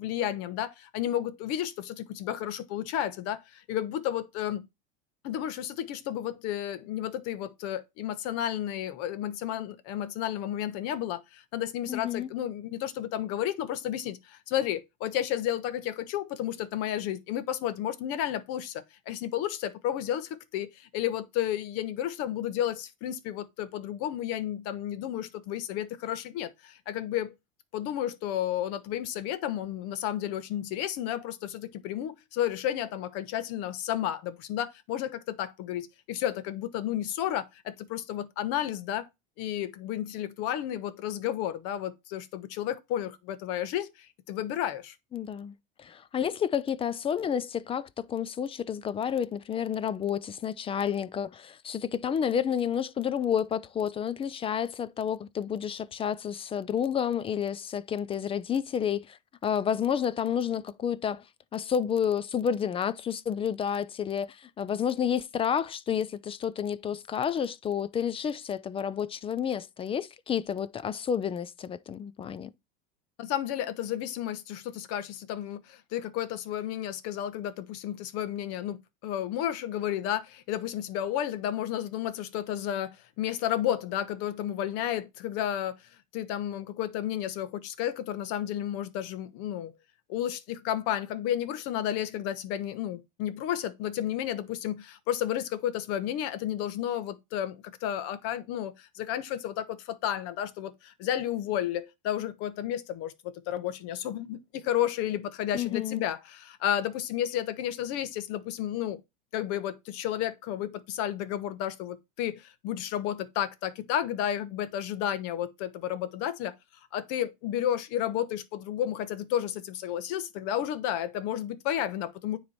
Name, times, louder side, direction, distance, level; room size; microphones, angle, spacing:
voice 1, 0.0-4.7 5.2-27.3 27.7-39.1 39.4-45.0 73.2-85.8 86.1-89.7 90.1-109.0 109.3-116.5 116.9-122.4, left 11 dB, 55° left, 1.0 m, -32 dB
voice 2, 11.9-12.3 45.1-45.5 45.8-61.2 61.5-72.5 105.5-106.0, left 8 dB, 20° left, 0.4 m, -30 dB
9.4 x 3.1 x 4.0 m
hypercardioid pair, 105°, 29 cm